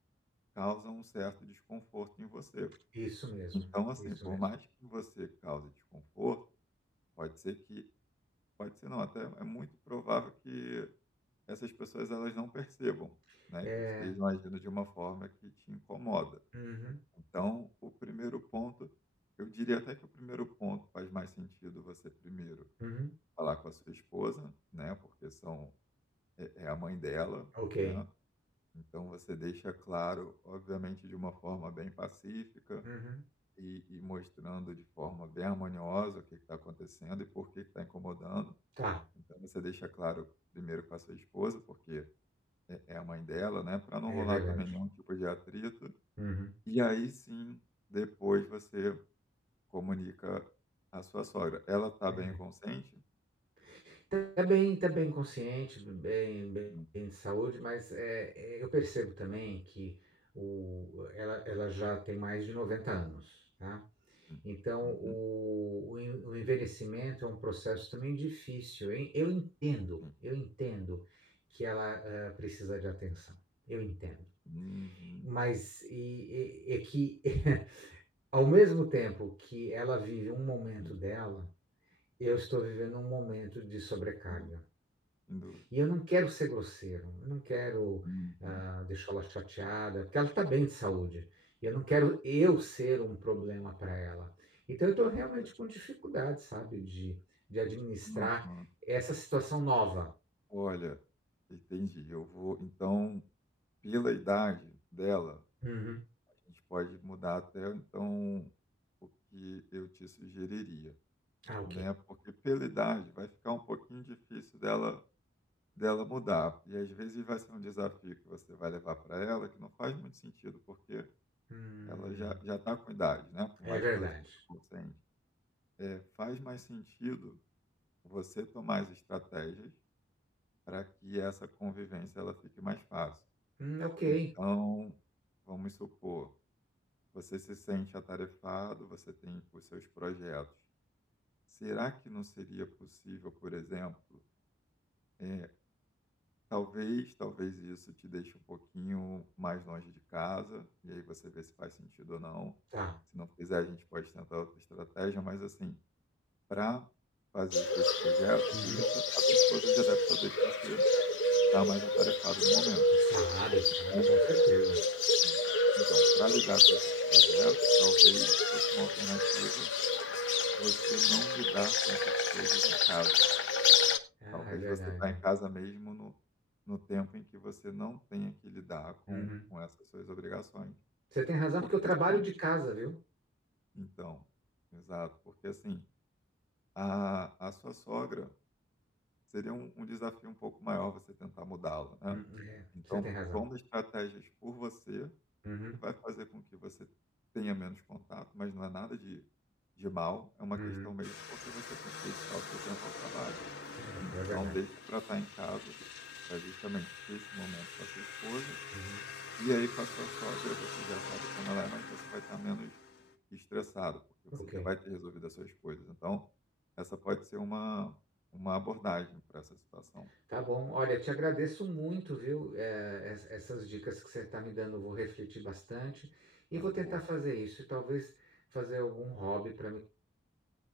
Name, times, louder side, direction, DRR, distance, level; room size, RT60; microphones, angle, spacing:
voice 1, 0.6-2.7 3.5-6.4 7.2-7.8 8.6-10.9 11.5-13.1 13.5-13.7 14.0-16.4 17.3-18.9 19.4-22.0 22.2-22.7 23.4-25.0 25.2-25.7 26.4-27.5 27.7-28.0 28.7-32.8 33.6-36.2 36.5-38.5 39.4-40.3 40.5-41.6 41.9-42.0 42.7-45.9 46.7-47.6 47.9-49.0 49.7-50.4 50.9-52.8 56.7-56.9 64.3-64.4 65.0-65.1 70.0-70.1 74.5-75.3 80.8-80.9 84.3-84.5 85.3-85.6 88.0-88.6 98.1-98.6 100.5-101.0 101.5-103.2 103.8-105.4 106.7-108.5 109.3-110.9 111.6-111.9 112.4-115.0 115.8-121.1 121.9-124.1 124.5-124.9 125.8-127.4 128.0-129.7 130.7-133.1 134.1-134.9 135.5-136.3 137.1-140.5 141.6-142.7 143.0-143.9 145.2-145.5 146.5-152.5 153.1-155.8 156.5-156.8 157.3-160.8 161.5-162.9 163.9-164.1 165.2-165.4 165.8-169.7 170.6-173.1 174.3-176.1 176.7-179.7 179.9-180.7 182.1-182.2 183.7-184.2 184.7-185.1 185.4-185.8 186.8-188.3 189.3-192.2 192.7-193.0 193.3-195.1 195.8-196.7 197.3-199.2 199.8-203.4 204.0-205.7 206.3-208.6 209.4-212.8 213.3-214.0 214.4-216.2 216.8-217.9 218.3-219.4 219.7-220.1 226.5-227.0, left 1 dB, 15° left, 5 dB, 1.2 m, -40 dB
voice 2, 2.9-3.6 4.2-4.4 13.6-14.2 16.5-17.0 22.8-23.1 27.5-28.0 32.8-33.2 38.8-39.0 44.1-44.6 46.2-46.5 52.1-52.2 53.6-59.9 60.3-63.8 64.1-73.3 73.7-74.1 74.7-78.0 78.3-81.5 82.2-84.6 85.5-88.0 88.4-97.1 97.5-98.4 98.9-100.1 105.6-106.0 111.4-111.8 121.5-122.3 123.6-124.4 133.6-134.3 152.7-153.0 158.5-158.8 163.0-164.8 174.2-175.1 179.1-179.4 181.1-183.0 192.1-193.4 195.4-195.8 200.5-200.9 203.7-204.5 208.7-209.0 214.5-214.7 220.3-229.8, right 2 dB, 40° right, -1 dB, 3.5 m, -35 dB
Bird, 157.5-174.0, left 4 dB, 80° left, 1.2 m, -27 dB
sound 1, 201.0-213.1, left 5 dB, 55° left, 1.7 m, -45 dB
18.0 x 9.7 x 2.5 m, 0.29 s
head